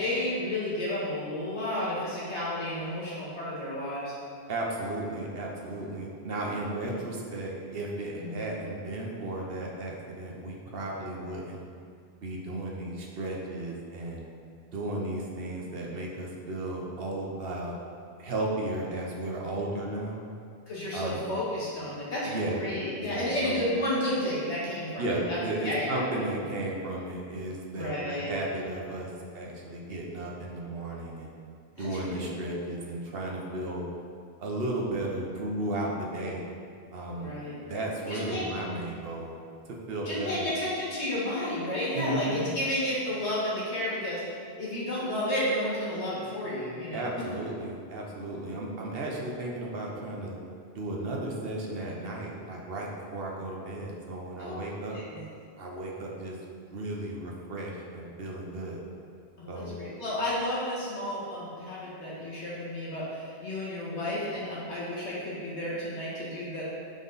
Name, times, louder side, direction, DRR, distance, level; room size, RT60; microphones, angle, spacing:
voice 1, 0.0-4.1 8.2-8.5 20.7-25.4 25.6-26.0 27.7-28.3 31.8-32.3 37.1-37.6 38.1-38.5 40.0-47.0 54.4-54.5 54.9-55.2 59.4-66.6, left 1 dB, 90° left, -8 dB, 2.0 m, -32 dB
voice 2, 4.5-11.6 12.2-14.2 14.7-17.8 18.2-20.2 20.9-21.3 22.2-22.6 23.0-23.7 25.0-31.3 31.7-33.8 34.4-36.4 36.9-37.3 37.6-39.4 39.9-40.5 41.9-42.5 46.9-50.3 50.7-55.0 55.6-56.4 56.7-58.8 59.5-59.7, right 1 dB, 60° right, -2 dB, 1.1 m, -34 dB
5.7 x 4.9 x 4.0 m, 2.3 s
omnidirectional pair, 1.1 m